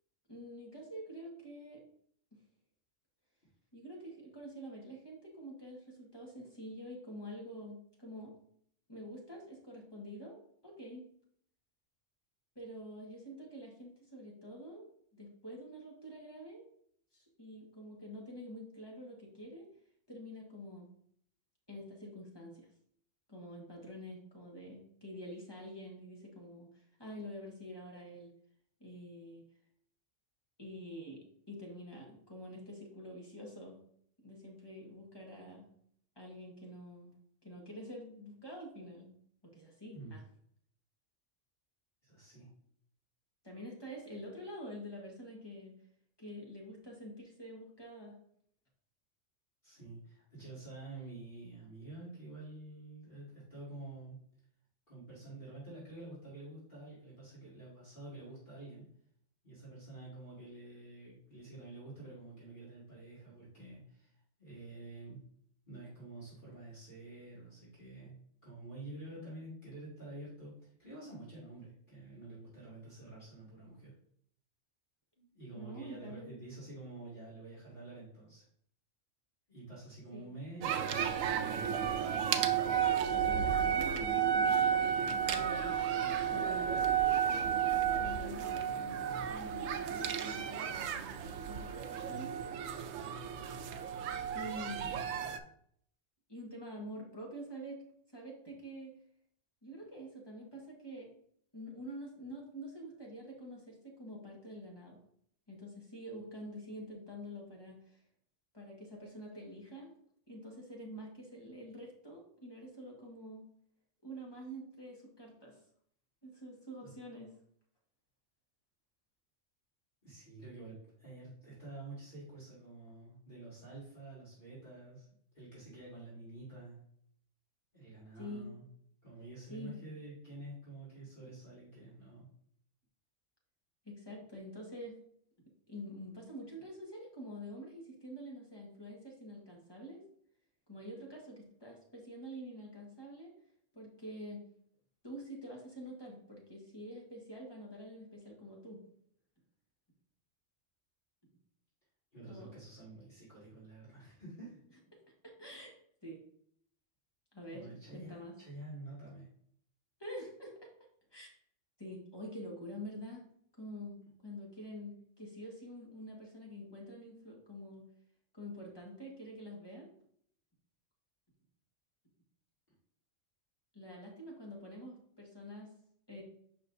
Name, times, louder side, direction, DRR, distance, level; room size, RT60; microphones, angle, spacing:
voice 1, 0.3-1.8 2.3-2.4 3.7-8.3 8.9-11.0 12.5-16.6 17.1-19.7 20.1-20.9 21.7-22.7 23.3-28.3 28.8-29.4 30.6-33.8 34.2-35.7 36.1-37.1 37.4-39.1 39.4-40.2 43.4-45.8 46.2-48.2 75.5-76.4 77.0-77.1 80.1-80.3 83.1-85.7 86.3-92.4 94.3-95.0 96.3-97.8 98.1-98.9 99.6-101.1 101.5-105.0 105.5-108.0 108.5-109.9 110.3-113.5 114.0-115.6 116.2-117.3 128.2-128.5 129.5-129.8 133.8-135.0 135.7-140.0 140.7-143.3 143.7-144.4 145.0-148.8 152.3-152.6 155.2-155.7 156.0-156.2 157.3-157.7 157.9-158.4 160.0-160.7 161.1-161.3 161.8-163.2 163.6-167.9 168.3-169.9 173.7-175.7 176.1-176.2, equal, 20° left, -2 dB, 1.5 m, -47 dB
voice 2, 42.0-42.5 49.6-54.2 54.9-58.9 59.4-65.2 65.7-68.1 68.4-73.9 75.2-78.5 79.5-82.6 94.8-95.1 116.8-116.9 120.0-125.1 125.3-126.8 127.7-128.6 129.0-132.3 152.1-154.6 157.5-159.3 164.0-164.1, right 2 dB, 40° left, -10 dB, 2.5 m, -49 dB
sound 1, 80.6-95.4, right 8 dB, 90° right, 1.0 m, -32 dB
7.3 x 5.5 x 2.6 m, 0.65 s
omnidirectional pair, 1.3 m